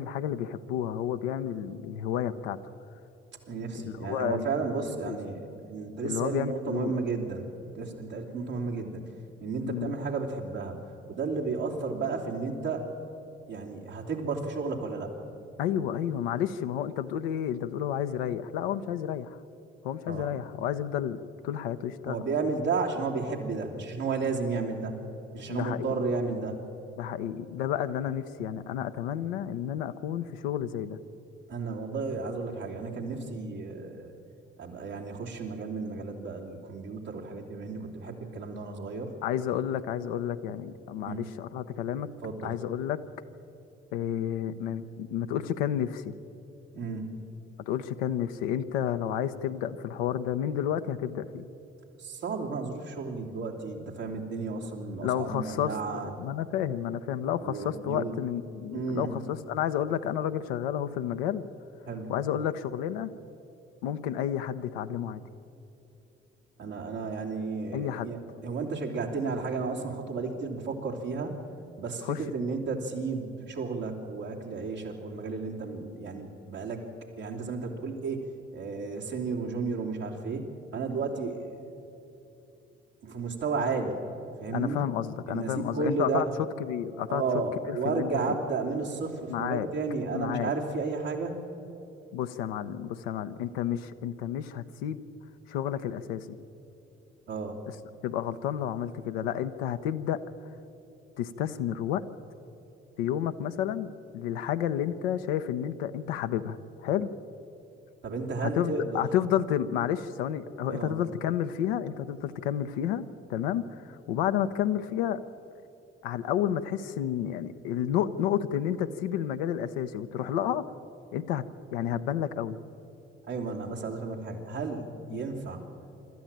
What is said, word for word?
الحاجة اللي بيحبوها، هو بيعمل الهواية بتاعته يفصل. يعني هو هو فعلا بص، يعني انت اللي لسه هو قايل بيعمل نقطة مهمة جدا. لسه انت قلت نقطة مهمة جدا، ان انت بتعمل حاجة بتحبها، وده اللي بيأثر بقى في ان انت يعني هتكبر في شغلك ولا لا. ايوه ايوه معلش، ما هو انت بتقول ايه؟ انت بتقول هو عايز يريح، لا هو مش عايز يريح، هو مش عايز يريح، اه هو عايز يفضل طول حياته هو يشتغل. بيعمل ده عشان هو بيحب ده، مش عشان هو لازم يعمل ده، مش عشان ده هو مضطر حقيقي، يعمل ده. ده حقيقي، ده بقى اللي انا نفسي، يعني انا اتمنى ان انا اكون في شغل زي ده. انا والله عايز اقول لك حاجه، انا كان نفسي آه، ابقى يعني اخش مجال من مجالات بقى الكمبيوتر والحاجات دي، بما اني كنت بحب الكلام ده وانا صغير. عايز اقول لك عايز اقول لك يعني معلش امم قطعت كلامك، اتفضل عايز اتفضل. اقول لك إيه، ما, ما تقولش كان نفسي، امم ما تقولش كان نفسي. انت لو عايز تبدأ في الحوار ده من دلوقتي هتبدأ فيه. صعب بقى ظروف شغلي دلوقتي، انت فاهم الدنيا وصل لو لاسعار خصصت، ما انا مرعبه فاهم ما انا فاهم لو خصصت وقت والديون. من، لو خصصت، امم انا عايز اقول لك انا راجل شغال اهو في المجال، حلو. وعايز اقول لك شغلنا ممكن اي حد يتعلمه عادي، انا انا يعني اي حد. يعني هو انت شجعتني على حاجه انا اصلا خطوه بقالي كتير بفكر فيها، بس خش. فكره ان انت تسيب شغلك واكل عيشك والمجال اللي انت م- يعني بقالك، يعني انت زي ما انت بتقول ايه، آه سينيور وجونيور ومش عارف ايه، انا دلوقتي في مستوى عالي، انا فاهم فاهمني؟ قصدك انا ان فاهم اسيب قصدك انت كل قطعت ده شوط كبير، قطعت شوط اه كبير في اللي انت وارجع فيه. ابدا من الصفر في مجال معاك تاني انا مش عارف فيه معاك اي حاجه. بص يا معلم، بص يا معلم، انت مش انت مش هتسيب شغلك الاساسي، اه بس تبقى غلطان لو عملت كده. لا، انت هتبدأ تستثمر وقت في يومك مثلا للحاجة اللي انت شايف ان انت انت حاببها. حلو. طب انت هل هتفضل تقدر؟ هتفضل ت... معلش ثواني، هو انت هتفضل اه تكمل فيها، انت هتفضل تكمل فيها تمام. وبعد ما تكمل فيها، على اول ما تحس ان يعني النق- نقطة ان انت تسيب المجال الاساسي وتروح لها، انت هت... يعني هتبان لك قوي. ايوه، ما انا بس عايز افهمك حاجه، هل ينفع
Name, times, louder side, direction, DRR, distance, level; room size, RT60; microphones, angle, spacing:
voice 1, 0.0-2.6 3.8-4.5 5.0-5.2 6.0-7.0 9.6-10.0 15.6-19.4 19.8-21.2 21.4-22.2 25.5-25.9 27.0-31.0 39.2-42.1 42.4-43.0 43.9-46.1 47.7-51.5 55.0-55.8 56.2-61.4 62.1-63.1 63.8-65.2 67.7-68.1 72.0-72.5 84.5-86.3 86.6-87.2 87.7-88.4 89.3-89.7 90.1-90.5 92.1-95.1 95.5-96.4 98.0-100.2 101.2-102.0 103.0-107.1 108.4-115.2 116.0-120.6 121.1-122.6 125.1-125.2, left 10 dB, 85° left, 9 dB, 0.7 m, -31 dB
voice 2, 3.5-9.0 9.4-10.8 11.1-12.8 13.5-15.1 20.1-20.3 22.1-25.0 25.3-26.6 31.5-34.1 34.6-39.1 41.1-41.2 42.2-42.5 46.7-47.1 52.0-56.1 57.4-58.2 58.7-59.2 61.9-62.1 66.6-71.4 71.8-76.9 77.2-81.7 83.0-84.0 84.4-84.8 85.3-86.3 87.1-91.4 97.3-97.6 108.0-109.0 110.7-111.0 123.3-125.6, right 4 dB, 80° right, -3 dB, 2.8 m, -33 dB
25.0 x 13.0 x 8.8 m, 2.9 s
hypercardioid pair, 40°, 30 cm